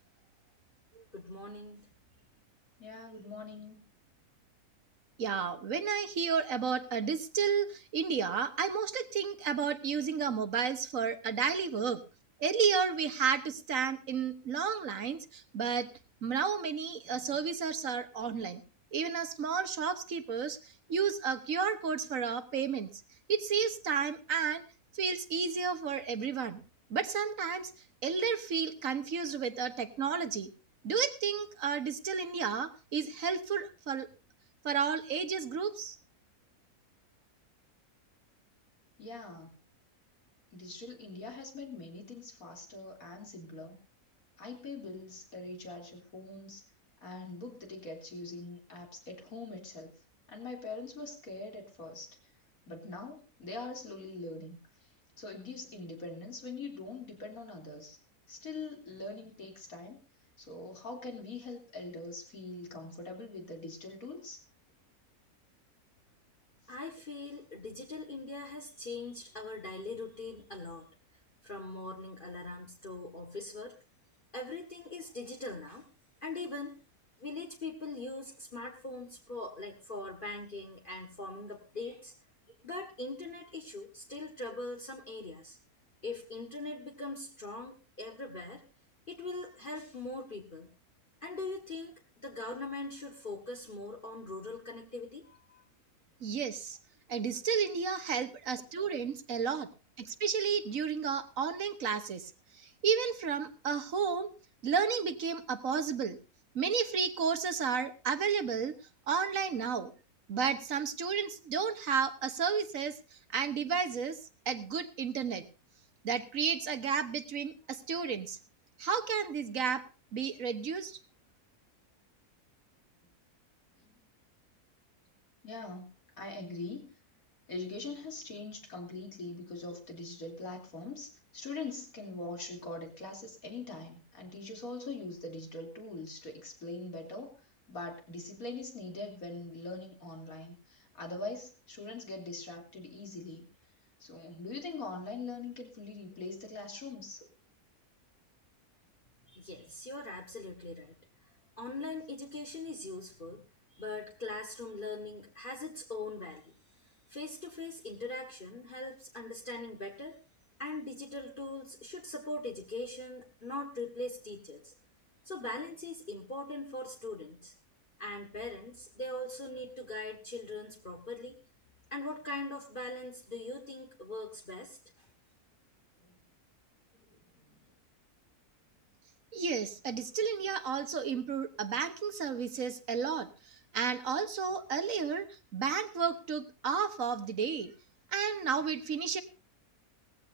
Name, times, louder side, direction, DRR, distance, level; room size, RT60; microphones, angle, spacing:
voice 1, 1.1-1.9 66.7-70.9 71.4-73.7 74.3-75.9 76.2-76.8 77.2-82.1 82.6-85.6 86.0-88.6 89.1-90.7 91.2-95.6 149.3-151.0 151.6-153.4 153.7-156.6 157.1-160.2 160.6-164.7 165.2-167.5 168.0-171.4 171.9-175.1, left 2 dB, 35° left, 0 dB, 1.9 m, -41 dB
voice 2, 2.8-3.8 17.3-17.4 39.0-39.6 40.5-43.8 44.4-46.6 47.0-50.0 50.3-52.1 52.7-54.6 55.2-58.0 58.3-60.0 60.4-64.4 123.8-124.0 125.4-125.9 126.2-126.9 127.5-137.4 137.7-143.5 144.0-147.2 176.0-176.2 177.1-177.2 177.5-177.6, left 3 dB, 65° left, 3 dB, 3.7 m, -43 dB
voice 3, 5.2-12.0 12.4-15.9 16.2-18.6 18.9-20.6 20.9-22.9 23.3-24.6 24.9-26.6 26.9-27.7 28.0-30.5 30.8-34.1 34.6-36.0 96.2-96.8 97.1-99.7 100.0-102.3 102.6-104.3 104.6-106.2 106.5-108.7 109.1-109.9 110.3-113.0 113.3-114.2 114.5-115.5 116.0-118.4 118.8-119.8 120.1-121.0 179.3-183.3 183.7-187.7 188.1-189.2, right 6 dB, 65° right, 11 dB, 1.5 m, -32 dB
19.0 x 15.0 x 2.7 m, 0.31 s
omnidirectional pair, 1.6 m